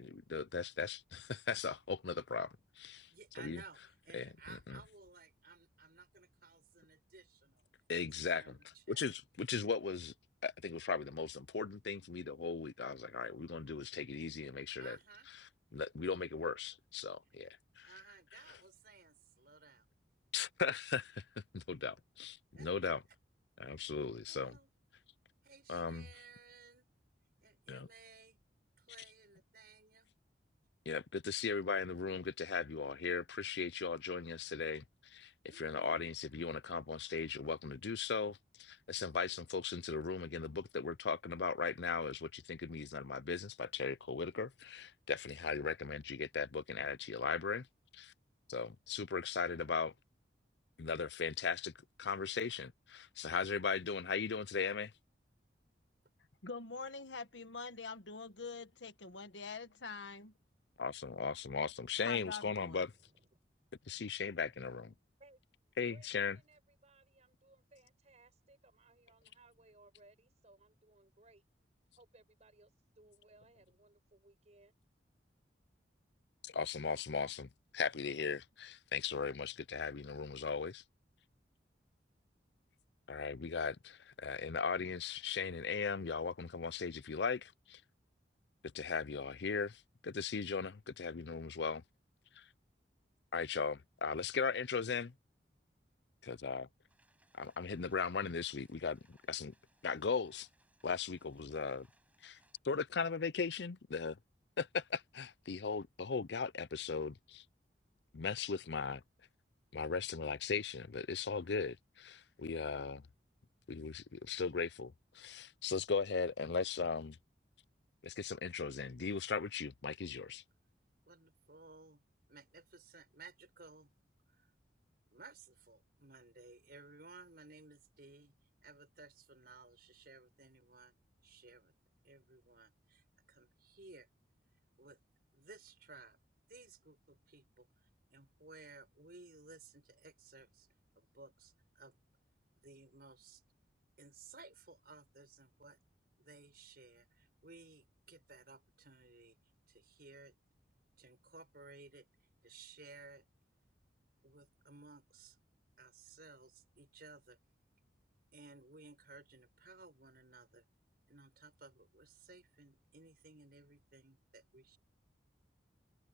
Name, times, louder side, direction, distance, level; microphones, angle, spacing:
voice 1, 0.0-3.1 3.4-3.6 4.1-4.3 4.7-4.8 7.9-8.6 8.9-10.1 10.4-15.0 15.7-17.9 20.3-21.2 21.5-23.0 23.6-24.6 25.7-26.1 27.7-27.9 30.9-34.8 35.1-47.7 47.9-48.1 48.5-49.9 50.8-51.7 52.0-54.9 60.8-62.9 63.9-64.9 65.8-66.4 76.4-80.8 83.1-87.8 88.7-91.8 92.4-92.5 93.3-95.1 96.2-96.7 97.3-99.5 99.8-100.5 100.8-101.9 102.2-102.4 102.6-104.2 104.6-107.4 108.1-109.0 109.7-113.0 113.7-117.2 118.0-120.4, left 5 dB, 70° left, 0.6 m, -38 dB
voice 2, 3.1-7.7 8.0-9.1 14.8-15.3 17.4-17.5 17.8-19.9 22.6-22.9 24.3-24.7 25.4-26.9 27.4-28.4 28.8-30.1 35.5-36.0 39.2-39.4 121.1-122.0 122.3-123.9 124.3-124.5 125.1-128.3 128.6-131.7 132.0-134.1 134.8-135.0 135.3-136.2 136.5-140.7 140.9-142.0 142.6-143.4 144.0-145.8 146.2-149.4 149.7-150.3 151.0-152.1 152.4-153.2 154.2-155.4 155.8-157.4 158.3-160.6 161.1-164.8, right 3 dB, 55° right, 6.8 m, -57 dB
voice 3, 56.4-60.3 62.1-62.8, left 4 dB, 90° left, 1.6 m, -45 dB
voice 4, 62.8-63.4 64.2-65.4 65.9-71.4 72.0-74.7, right 2 dB, 40° right, 5.3 m, -65 dB
sound 1, 96.9-102.6, right 1 dB, 10° right, 5.7 m, -73 dB
head